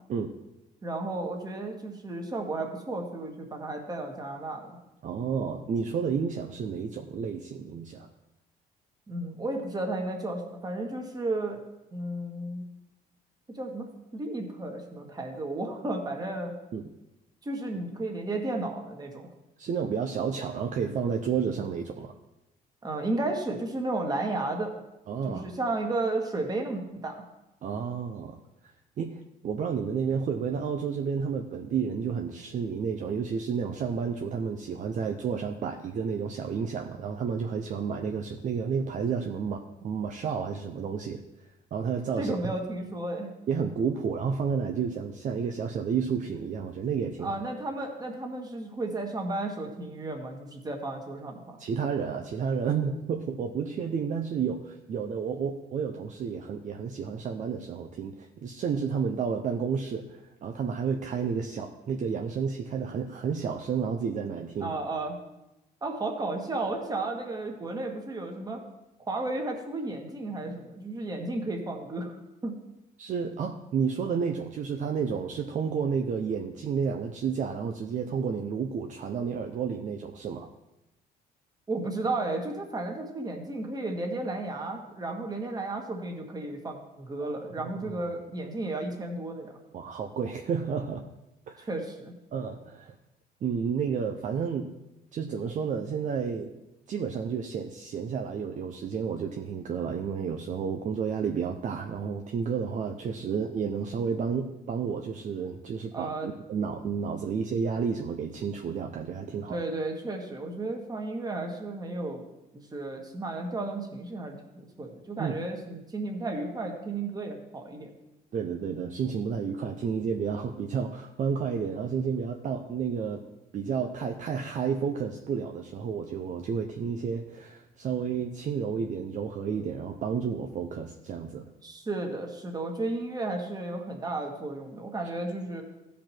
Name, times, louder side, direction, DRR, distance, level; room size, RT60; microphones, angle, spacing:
voice 1, 0.8-4.8 9.1-11.6 11.9-12.6 13.5-16.5 17.4-19.3 22.8-24.7 25.3-27.2 42.2-43.3 47.2-51.4 64.6-65.2 65.8-68.6 69.1-72.6 81.7-89.5 91.7-92.1 105.9-106.3 109.5-112.3 112.5-117.9 131.6-135.6, right 2 dB, 20° right, 2 dB, 1.8 m, -33 dB
voice 2, 5.0-8.1 16.7-16.9 19.6-22.1 25.1-25.5 27.6-28.4 29.0-41.2 41.7-42.3 43.5-47.4 51.6-64.7 73.0-80.5 87.2-88.0 89.7-91.0 91.5-91.7 92.3-92.9 93.4-94.7 95.1-96.5 96.9-109.6 115.2-115.4 118.3-123.2 123.5-131.5, right 6 dB, 50° right, 4 dB, 0.7 m, -31 dB
15.0 x 5.2 x 4.5 m, 0.93 s
cardioid pair, 110°, 17 cm